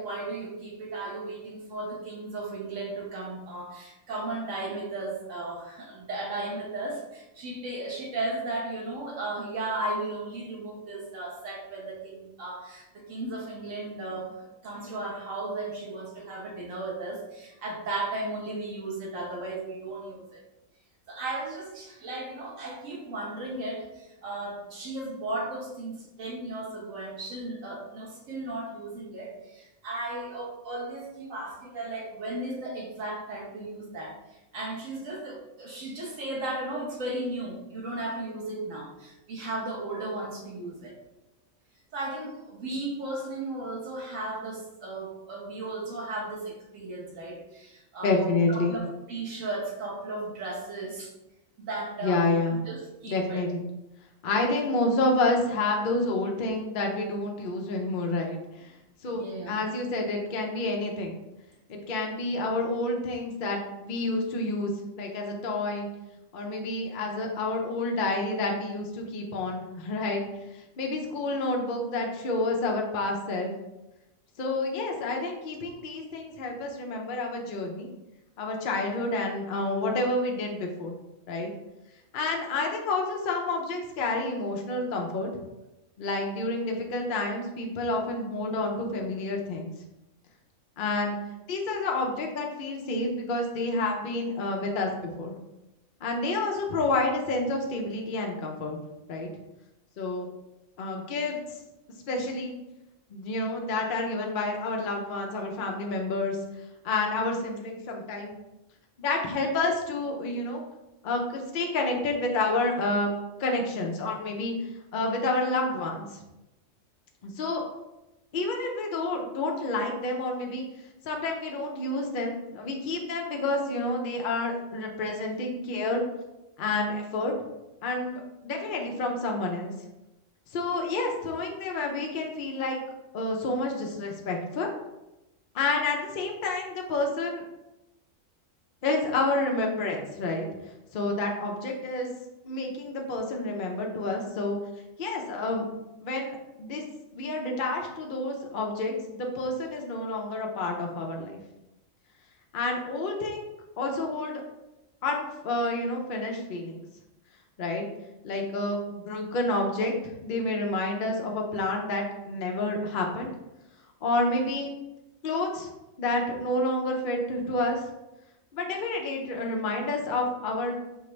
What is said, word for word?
Why do you keep it? Are you waiting for the kings of England to come uh, come and die with us? Uh, die with us. She ta- she tells that, you know, uh, yeah, I will only remove this uh, set when the king uh, the kings of England uh, comes to our house and she wants to have a dinner with us. At that time only we use it. Otherwise we don't use it. So I was just like, you know, I keep wondering it. Uh, she has bought those things ten years ago and she'll, uh, you know, still not using it. I uh, always keep asking her, like, when is the exact time to use that? And she's just, she just say that, you know, it's very new. You don't have to use it now. We have the older ones to use it. So I think we personally also have this. Uh, uh, we also have this experience, right? Uh, couple Definitely. of t-shirts, couple of dresses that uh, Yeah, we yeah. just keep it. Definitely. I think most of us have those old things that we don't use anymore, right? So, Yeah, as you said, it can be anything. It can be our old things that we used to use, like as a toy, or maybe as a, our old diary that we used to keep on, right? Maybe school notebook that show us our past self. So, yes, I think keeping these things help us remember our journey, our childhood, and uh, whatever we did before, right? And I think also some objects carry emotional comfort. Like during difficult times, people often hold on to familiar things. And these are the objects that feel safe because they have been uh, with us before. And they also provide a sense of stability and comfort, right? So, uh, gifts, especially, you know, that are given by our loved ones, our family members, and our siblings sometimes, that help us to, you know, uh, c- stay connected with our uh, connections, or maybe uh, with our loved ones. So even if we don't don't like them, or maybe sometimes we don't use them, we keep them because, you know, they are representing care and effort, and definitely from someone else. So yes, throwing them away can feel like uh, so much disrespectful, and at the same time the person is our remembrance, right? So that object is making the person remember to us. So yes, um, when this we are detached to those objects, the person is no longer a part of our life. And old things also hold un uh, you know finished feelings, right? Like a broken object, they may remind us of a plan that never happened, or maybe clothes that no longer fit to us, but definitely it remind us of our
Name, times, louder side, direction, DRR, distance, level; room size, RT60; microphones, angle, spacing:
voice 1, 0.0-20.4 21.1-34.2 34.5-40.9 41.9-51.1 51.6-53.5 59.1-59.6, right 2 dB, 75° right, -2 dB, 1.4 m, -35 dB
voice 2, 48.0-48.8 52.0-52.6 53.1-53.6 54.2-58.7 59.0-61.2 61.7-64.7 65.0-65.9 66.3-70.2 70.5-73.5 74.4-77.9 78.4-81.0 81.3-81.5 82.1-85.3 86.0-89.7 90.8-91.2 91.5-95.3 96.0-98.8 99.1-99.3 100.0-100.3 100.8-101.4 102.1-102.6 103.1-106.4 106.8-108.3 109.0-110.6 111.0-113.1 113.4-116.2 117.2-117.6 118.3-120.7 121.0-126.0 126.6-127.3 127.8-129.7 130.5-132.8 133.1-134.7 135.5-137.4 138.8-140.5 140.9-142.1 142.4-144.6 145.0-145.7 146.0-146.8 147.1-151.3 152.5-153.4 153.8-154.4 155.0-156.8 157.6-157.8 158.2-163.3 164.0-164.7 165.2-165.7 166.0-167.8 168.5-170.8, left 2 dB, 50° left, 1 dB, 0.7 m, -29 dB
5.0 x 2.5 x 3.1 m, 0.94 s
omnidirectional pair, 1.4 m